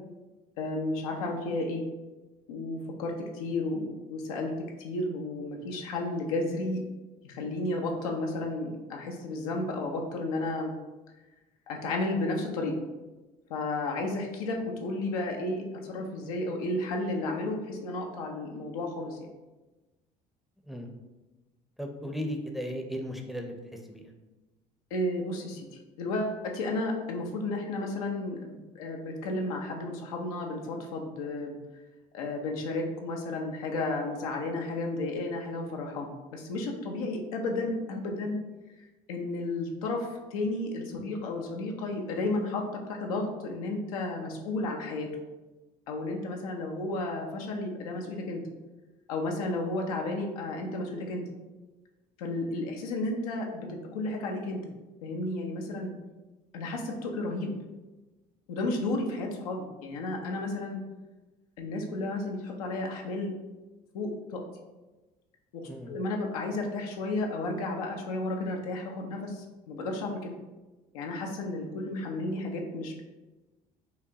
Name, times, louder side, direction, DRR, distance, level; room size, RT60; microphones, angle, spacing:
voice 1, 0.6-1.8 2.5-4.5 4.8-6.8 7.2-10.7 11.7-12.8 13.5-19.2 24.9-25.7 26.0-31.5 32.1-38.4 39.1-42.6 42.9-45.1 45.9-48.4 49.1-51.2 52.2-54.6 55.0-55.9 56.5-57.5 58.5-60.8 61.6-63.3 63.9-64.4 65.5-70.2 70.9-73.0, left 2 dB, 90° left, 1 dB, 0.6 m, -32 dB
voice 2, 21.8-23.5 23.9-24.0 65.7-65.9, equal, ahead, 2 dB, 0.6 m, -35 dB
4.7 x 2.4 x 2.8 m, 1.1 s
supercardioid pair, 75°, 18 cm